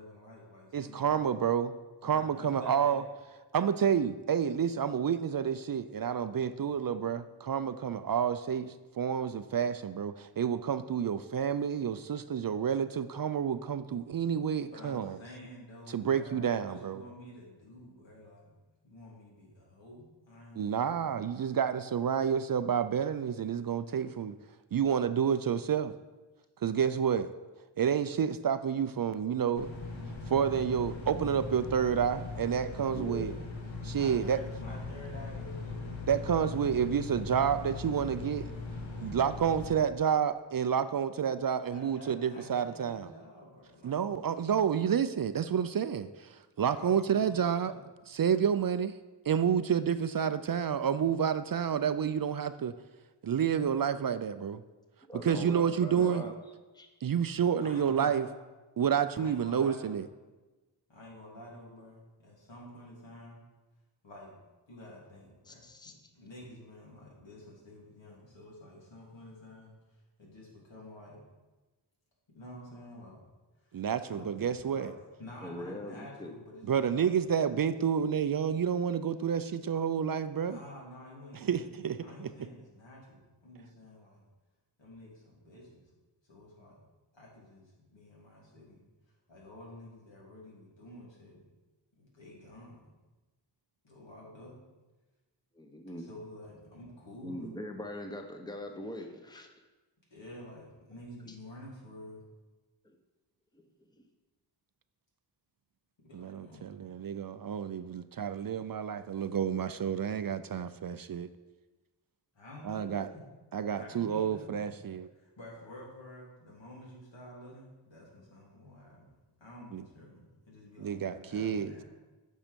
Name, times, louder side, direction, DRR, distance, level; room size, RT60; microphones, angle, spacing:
voice 1, 0.0-1.3 2.0-3.0 14.7-18.6 18.8-21.3 34.0-36.2 41.7-44.0 46.7-47.8 55.9-56.2 57.6-58.3 59.1-60.0 60.9-63.4 64.0-64.4 64.7-65.7 65.9-71.2 72.3-73.2 73.6-74.9 75.2-77.2 80.5-84.2 84.8-85.8 86.3-86.8 87.1-88.8 89.3-91.4 92.0-92.8 93.8-94.6 96.0-97.5 100.1-102.2 106.1-106.7 112.3-113.2 113.7-114.7 115.1-121.8, left 1 dB, 70° left, -4 dB, 3.2 m, -50 dB
voice 2, 0.7-1.7 2.0-3.0 3.5-15.2 15.9-17.0 20.6-24.4 24.7-25.9 26.6-27.3 27.8-29.7 30.3-33.3 33.8-34.4 36.1-38.5 39.0-43.1 43.8-47.7 48.1-48.9 49.3-52.7 53.2-54.6 55.2-56.3 57.0-58.3 58.8-60.1 73.7-74.9 76.7-80.6 81.4-82.3 106.1-111.3 112.6-113.1 113.5-115.1 119.7-119.8 120.8-121.7, right 8 dB, 50° right, 12 dB, 0.5 m, -29 dB
Box Fan, 29.6-39.8, left 3 dB, 85° left, 1.3 m, -40 dB
voice 3, 32.9-33.3 55.1-56.3 56.7-56.9 65.5-65.9 75.4-76.3 95.5-96.0 97.2-99.5 101.3-101.4 102.8-103.0 103.5-103.6, left 1 dB, 10° left, 4 dB, 1.0 m, -42 dB
8.7 x 5.6 x 5.2 m, 1.2 s
cardioid pair, 50°, 45 cm